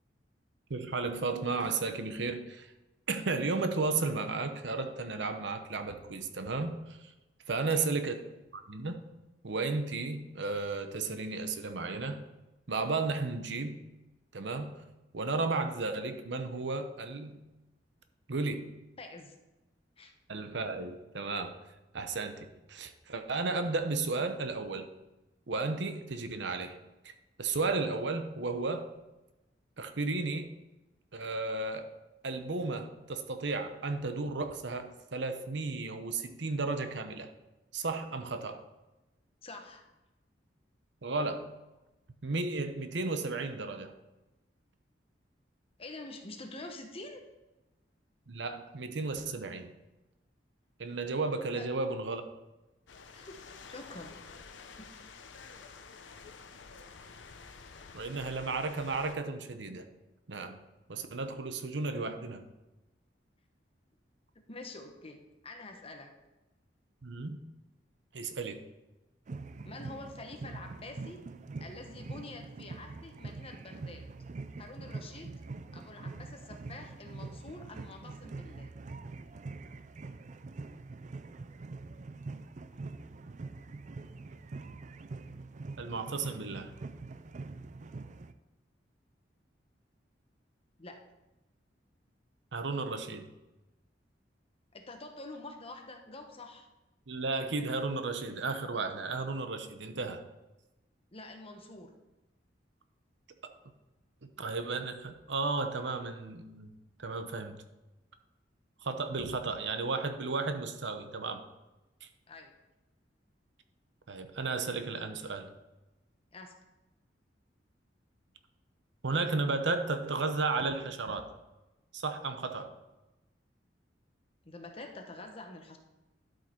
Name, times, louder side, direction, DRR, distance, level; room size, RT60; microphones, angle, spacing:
voice 1, 0.7-2.7 3.1-7.1 7.5-8.1 8.7-9.0 9.4-12.2 12.7-13.8 14.3-14.7 15.1-17.4 18.3-18.7 20.3-21.5 21.9-24.9 25.5-26.8 27.4-28.9 29.8-30.5 31.1-31.9 32.2-37.3 37.7-38.6 41.0-41.5 42.2-43.9 48.3-49.7 50.8-52.2 57.9-59.9 60.3-60.6 60.9-62.4 67.0-67.4 68.1-68.6 85.8-86.7 92.5-93.3 97.1-100.2 104.4-106.7 107.0-107.6 108.8-111.4 112.0-112.1 114.1-115.5 119.0-121.3 121.9-122.7, right 3 dB, 70° right, 7 dB, 0.8 m, -34 dB
voice 2, 7.5-7.9 19.0-19.4 20.0-20.1 39.4-39.8 45.8-47.2 51.6-51.7 53.1-53.4 53.7-54.1 54.8-55.1 64.5-66.1 69.6-71.2 71.6-74.1 74.6-75.3 75.7-78.7 90.8-91.0 94.7-96.7 101.1-101.9 112.3-112.5 116.3-116.5 124.4-125.8, left 2 dB, 30° left, 4 dB, 1.1 m, -47 dB
sound 1, 52.9-59.1, left 5 dB, 90° left, 0.7 m, -50 dB
sound 2, 69.3-88.3, right 3 dB, 40° right, 0.4 m, -44 dB
12.0 x 5.4 x 4.4 m, 1.0 s
head